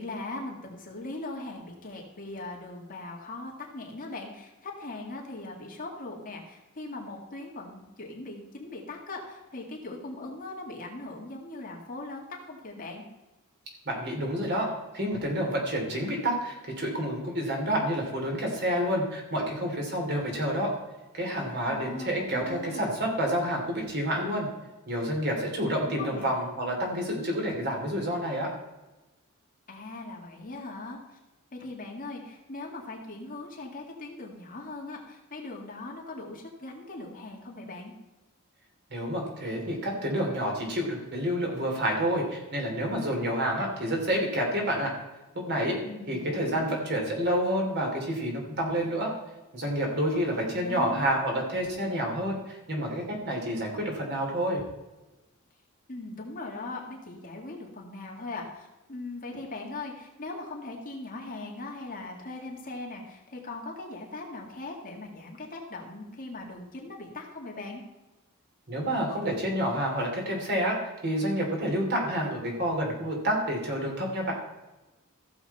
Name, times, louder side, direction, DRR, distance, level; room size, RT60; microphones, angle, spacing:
voice 1, 0.0-13.0 21.7-22.9 25.8-26.3 29.7-31.2 31.5-37.9 45.8-46.8 50.1-51.1 55.9-67.8, left 2 dB, 40° left, -1 dB, 2.1 m, -40 dB
voice 2, 13.9-20.7 21.1-24.5 24.9-28.5 38.9-44.9 45.3-45.8 46.1-49.1 49.5-54.6 68.7-70.8 71.0-74.3, equal, 50° right, 0 dB, 3.0 m, -29 dB
15.0 x 7.2 x 4.2 m, 1.1 s
head